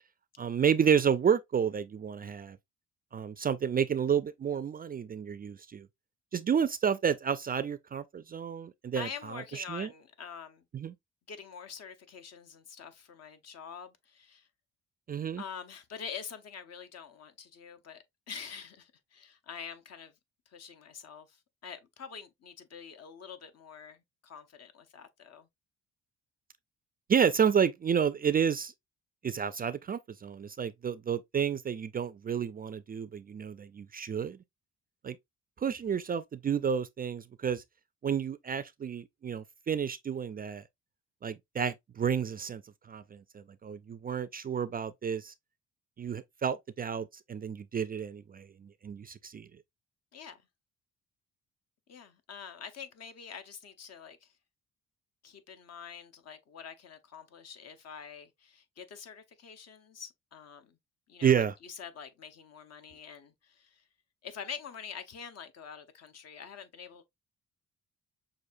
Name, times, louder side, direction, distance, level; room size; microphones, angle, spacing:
voice 1, 0.4-2.6 3.1-5.9 6.3-9.9 10.7-10.9 15.1-15.4 27.1-28.7 29.2-34.4 35.0-35.2 35.6-37.6 38.0-40.6 41.2-42.6 42.9-45.3 46.0-49.5 61.2-61.5, right 7 dB, 30° right, 0.4 m, -30 dB
voice 2, 8.9-10.6 11.3-14.5 15.4-20.1 20.5-25.5 50.1-50.4 51.9-54.3 55.2-60.8 61.1-63.8 64.2-67.0, left 7 dB, 55° left, 0.9 m, -46 dB
6.2 x 2.5 x 2.6 m
cardioid pair, 90°, 30 cm